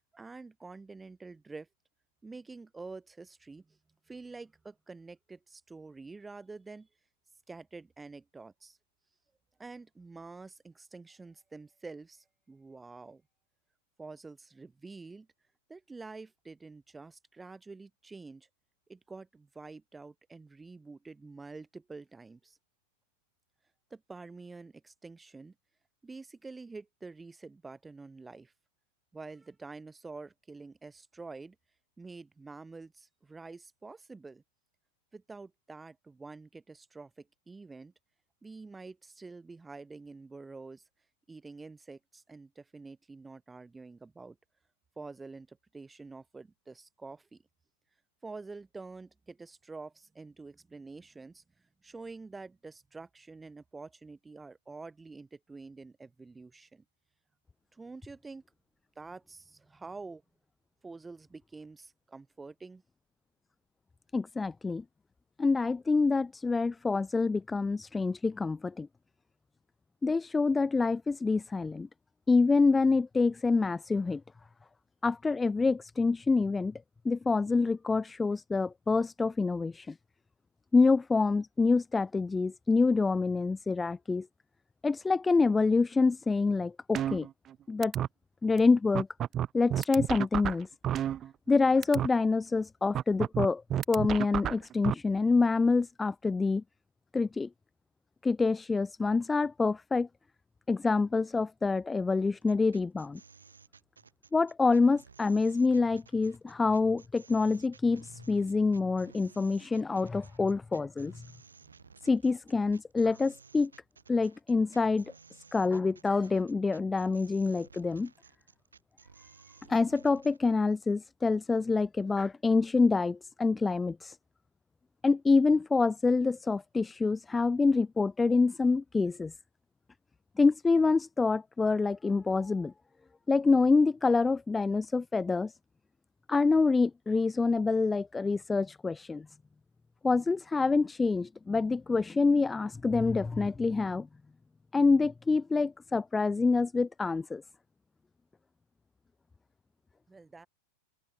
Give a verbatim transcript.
and continental drift, making Earth's history feel like a connected story rather than scattered anecdotes. And mass extinctions themselves, wow. Fossils revealed that life didn't just gradually change, it got wiped out and rebooted multiple times. The Permian extinction basically hit the reset button on life, while the dinosaur killing asteroid made mammals rise possible. Without that one catastrophic event, we might still be hiding in burrows, eating insects, and definitely not arguing about fossil interpretation of a disc coffee. Fossil turned catastrophes into explanations, showing that destruction and opportunity are oddly intertwined in evolution. Don't you think that's how fossils became comforting? Exactly. And I think that's where fossil becomes strangely comforting. They show that life is resilient, even when it takes a massive hit. After every extinction event, the fossil record shows the burst of innovation. New forms, new strategies, new dominance hierarchies. It's like an evolution saying like, okay, that didn't work. Let's try something else. The rise of dinosaurs after the per- Permian extinction and mammals after the Crete- Cretaceous ones are perfect examples of that evolutionary rebound. What almost amazes me like is how technology keeps squeezing more information out of old fossils. C T scans let us peek like inside skull without dam- da- damaging like them. Isotopic analysis tells us like about ancient diets and climates. And even fossil the soft tissues have been reported in some cases. Things we once thought were like impossible, like knowing the color of dinosaur feathers, are now re- reasonable like research questions. Fossils haven't changed, but the question we ask them definitely have, and they keep like surprising us with answers. Well, that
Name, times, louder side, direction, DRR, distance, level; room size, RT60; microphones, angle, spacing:
voice 1, 0.1-1.7 2.2-3.8 4.1-6.9 7.5-8.8 9.6-13.2 14.0-15.3 15.7-18.5 18.9-22.6 23.9-25.5 26.0-28.5 29.1-31.6 32.0-34.4 35.1-37.9 38.4-40.8 41.3-44.4 45.0-47.4 48.2-51.4 51.8-56.8 57.7-58.4 59.0-60.2 60.8-62.8 150.1-150.5, right 3 dB, 10° right, 1.8 m, -47 dB
voice 2, 64.1-64.8 65.4-68.9 70.0-71.9 72.3-74.2 75.0-76.7 77.0-79.9 80.7-84.3 84.8-87.3 87.7-87.9 88.4-89.1 89.5-90.7 91.5-93.6 93.9-96.6 97.1-97.5 98.2-100.1 100.7-103.2 104.3-111.2 112.0-113.7 114.1-115.1 115.5-118.1 119.7-124.2 125.0-129.3 130.4-132.7 133.3-135.5 136.3-139.3 140.0-144.1 144.7-147.4, left 4 dB, 10° left, 0.4 m, -26 dB
sound 1, 86.9-87.5 87.8-88.1 88.6-88.7 88.9-91.5 91.8-92.1 92.9-94.9, right 10 dB, 30° right, 0.8 m, -31 dB
sound 2, 102.4-120.4, right 5 dB, 75° right, 3.8 m, -57 dB
open air
figure-of-eight pair, 90°, 0 cm